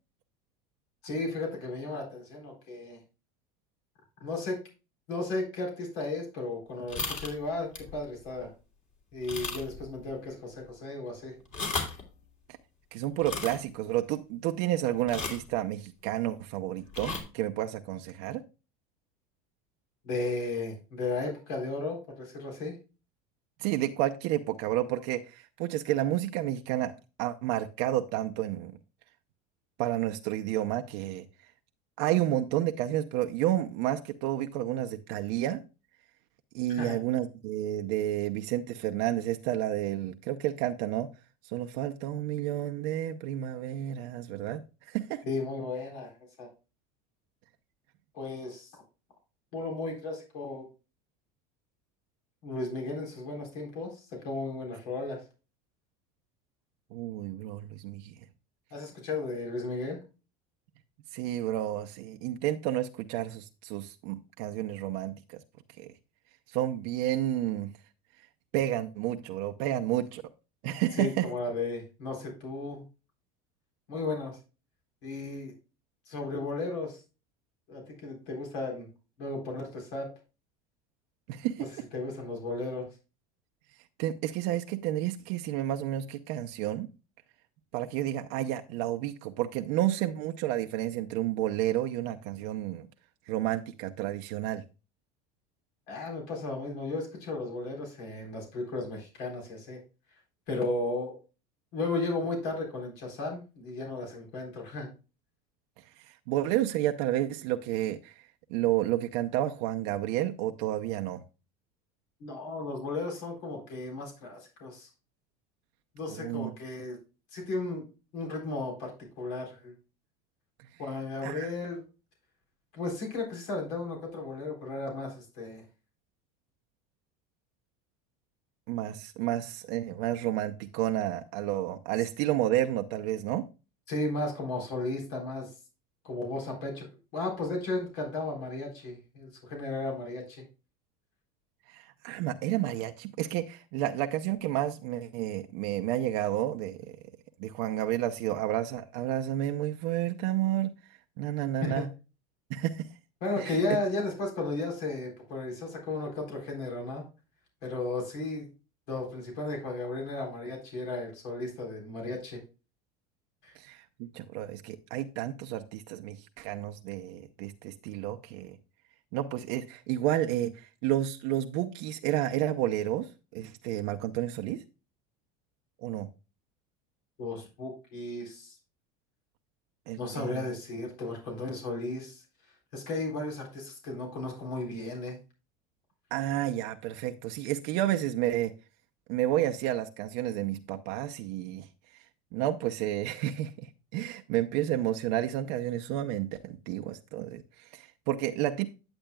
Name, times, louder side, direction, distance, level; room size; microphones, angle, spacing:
voice 1, 1.0-3.0 4.2-4.6 5.1-8.5 9.1-11.3 20.0-22.8 36.8-37.0 45.2-46.5 48.1-48.7 49.5-50.7 52.4-55.2 58.7-60.0 71.0-72.8 73.9-74.4 75.0-75.5 76.1-77.0 77.7-78.9 79.2-80.1 81.9-82.9 95.9-99.8 100.5-101.2 101.7-104.9 112.2-114.9 115.9-117.0 117.3-117.8 118.1-118.9 119.2-119.7 120.8-121.8 122.7-125.6 133.9-135.5 136.0-136.8 137.1-140.4 151.6-151.9 153.2-157.0 157.6-158.5 158.9-162.4 163.4-163.5 177.2-178.6 180.0-182.2 182.7-185.2, left 2 dB, 70° left, 4.0 m, -34 dB
sound 1, 6.9-7.3 7.7-7.9 8.4-8.5 9.2-9.9 10.1-10.2 11.4-12.0 13.2-13.6 15.1-15.5 16.9-17.2, left 4 dB, 40° left, 2.9 m, -34 dB
voice 2, 12.9-18.4 23.6-28.8 29.8-31.2 32.0-35.6 36.5-41.1 41.5-44.6 44.9-45.2 56.9-58.2 61.1-65.4 65.8-65.9 66.5-67.7 68.5-70.2 70.6-71.3 81.3-81.7 84.0-86.9 87.7-92.9 93.3-94.6 106.1-108.1 108.5-111.2 116.1-116.5 121.2-121.5 128.7-133.4 141.7-146.8 147.4-150.7 151.2-151.9 152.5-152.9 153.4-153.6 163.5-168.6 169.1-174.6 175.8-176.1 179.9-180.5 186.1-188.5 189.1-191.7 192.3-198.7, right 13 dB, 65° right, 0.7 m, -31 dB
10.5 x 7.8 x 2.3 m
supercardioid pair, 110°, 20 cm